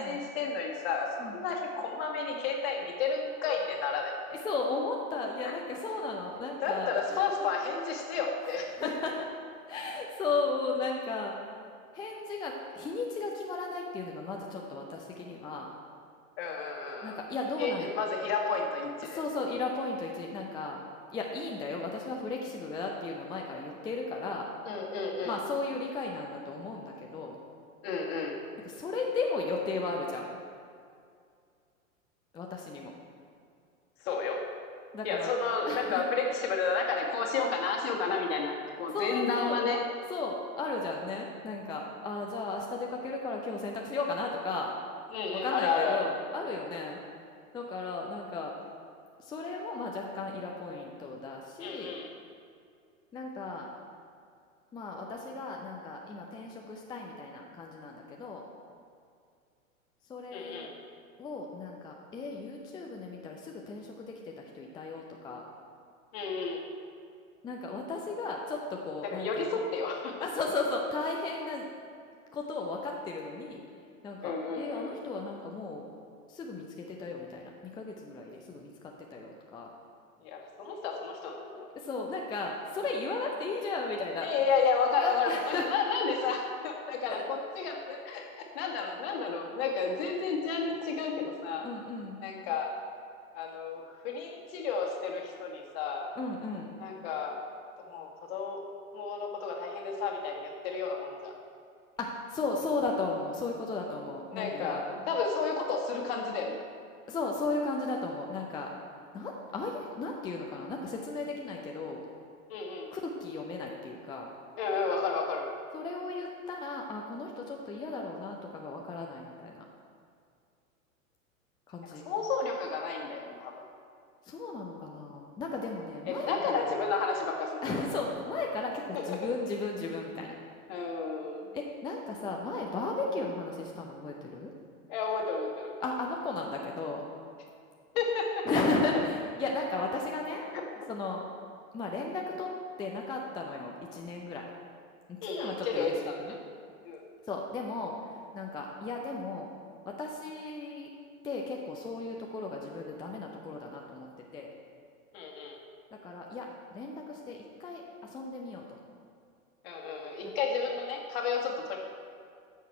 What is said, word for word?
戦してんのにさ、そんなにこまめに携帯見てるんかいってならない？え、そう思った。いやなんかそうなの。なんかだったらスパンスパン返事してよってそうなんか返事が日にちが決まらないっていうのがまずちょっと私的には、うん、なんかいやどうなの、えー、まずイラポイントいち、そうそうイラポイントいち、なんかいやいいんだよ私はフレキシブルだっていうのを前から言っているから、うんうんうん、まあそういう理解なんだと思うんだけど、うんうん、それでも予定はあるじゃん私にも。そうよ。だからいやそのなんかフレキシブルな中でこうしようかなああしようかなみたいなこう前段はね、そうあるじゃんね。なんかあじゃあ明日出かけるから今日洗濯しようかなとか、うん、分かんないけどあるよね。だからなんかそれもまあ若干イラポイントだし、うん、なんかまあ私がなんか今転職したいみたいな感じなんだけど、それをなんかえ YouTube で見たらすぐ転職できてた人いたよとか、うん、なんか私がちょっとこう寄り添ってよあそうそうそう大変なことを分かってるのになんか、うん、えあの人はなんかもうすぐ見つけてたよみたいな、にかげつぐらいですぐ見つかってたよとか、いやその人はその人そうなんかそれ言わなくていいじゃんみたいな。いやいやいや分かる分かるな, なんでさだからこっちがなんだろうなんだろうなんか全然ジャンル違うけどさ、うんうん、なんかあの不妊治療してる人にさ、うんうん、なんかもう子供のことが大変でさみたいに言ってるようなもんじゃん。あそうそうだと思う、そういうことだと思う。なんか多分そういうことをする感じだよね。そうそういう感じだと思う。なんかなああいうなんていうのかな、なんか説明できないけど、うんうん、空気読めないっていうか、うんうん、分かる分かる。それを言ったらあこの人ちょっと嫌だろうなとかが分からないみたいな感じ。想像力がないんだよね多分。そうなのかな。なんかでもねえだから自分の話ばっかするそう前から結構自分自分自分みたいなうんえなんかさ前バーベキューの話したの覚えてる？え覚えてる覚えてる。ああの子なんだけどいやなんか私がねそのまあ連絡取ってなかったのよいちねんぐらい。いちねんはちょっと言ってたのね、うん、そうでもなんかいやでも私って結構そういうところが自分でダメなところだなと思ってて、うんうん、だからいや連絡して一回遊んでみようと、うんうん、一回自分のね壁をちょっと取り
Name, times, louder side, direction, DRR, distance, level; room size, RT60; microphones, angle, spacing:
voice 1, 0.0-4.2 5.4-5.5 6.6-8.8 16.4-17.2 17.6-19.2 24.7-25.3 27.8-28.4 34.0-34.5 35.0-39.8 45.1-46.1 51.6-52.1 60.3-60.7 66.1-66.6 69.0-70.3 74.2-75.0 80.2-81.7 84.2-91.7 92.2-92.8 93.3-96.1 96.8-97.4 97.9-98.6 98.9-101.3 104.3-106.6 112.5-112.9 114.6-115.5 121.9-123.7 126.1-127.7 128.9-129.3 130.7-131.5 134.9-135.7 137.9-138.5 140.5-140.6 145.2-146.4 146.9-147.1 155.1-155.6 159.6-161.8, left 5 dB, 45° left, 1 dB, 1.8 m, -32 dB
voice 2, 4.3-7.2 8.8-9.1 9.7-11.5 11.9-15.7 17.0-17.9 19.0-20.8 21.1-24.5 25.2-27.4 28.6-30.3 32.3-32.9 34.9-35.3 35.7-36.0 38.9-39.7 40.1-44.7 45.4-47.0 47.5-48.5 49.2-51.9 53.1-53.7 54.7-58.4 60.1-60.7 61.2-65.4 67.4-69.6 70.2-71.7 72.3-73.6 74.0-75.9 76.3-79.7 81.8-84.3 84.9-85.6 87.1-87.2 91.6-92.2 96.2-96.7 102.0-104.8 107.1-108.7 109.1-112.0 112.9-114.3 115.7-119.6 121.7-122.0 124.2-126.7 127.6-130.3 131.5-134.5 135.8-137.0 138.5-140.4 140.9-141.2 141.7-142.5 142.8-144.5 145.1-146.4 147.3-149.5 149.9-150.9 151.2-154.1 154.3-154.5 156.0-158.6 160.2-160.3, left 3 dB, 10° left, 0 dB, 0.5 m, -35 dB
14.0 x 6.4 x 4.5 m, 2.3 s
figure-of-eight pair, 105°, 42 cm